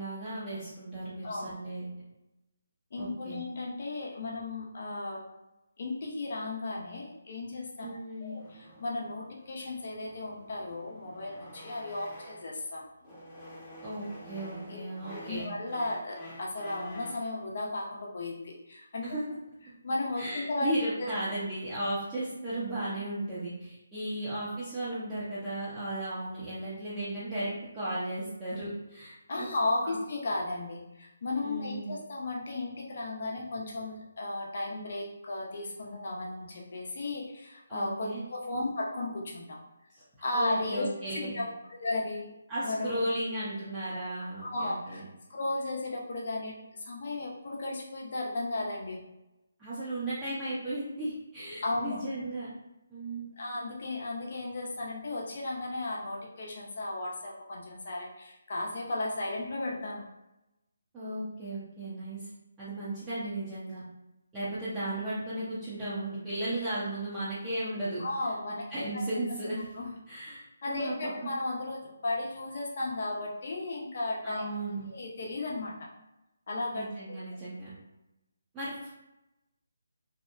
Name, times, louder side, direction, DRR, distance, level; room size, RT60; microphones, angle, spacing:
voice 1, 0.0-1.8 3.0-3.4 7.8-8.4 13.8-15.5 19.0-19.2 20.2-29.5 29.8-30.0 31.4-31.9 37.7-38.2 40.3-41.5 42.5-45.0 49.6-52.5 52.9-53.2 60.9-62.3 62.6-63.8 64.3-68.0 68.7-69.6 70.1-71.3 74.2-74.9 76.7-77.7 78.5-78.9, right 1 dB, 15° right, -12 dB, 0.6 m, -35 dB
voice 2, 2.9-5.3 5.8-7.9 8.2-12.9 14.7-14.8 15.1-19.2 19.8-20.7 21.0-21.1 29.3-39.6 40.2-41.5 41.8-42.3 42.6-43.0 44.4-45.0 45.3-49.0 51.6-52.0 53.4-60.0 68.0-69.1 69.7-69.9 70.6-74.5 74.9-75.9 76.5-76.8, left 2 dB, 50° left, -2 dB, 0.6 m, -35 dB
sound 1, 8.4-12.6 13.0-17.3, equal, 15° left, 0.8 m, -49 dB
2.8 x 2.1 x 2.4 m, 0.95 s
figure-of-eight pair, 150°, 0 cm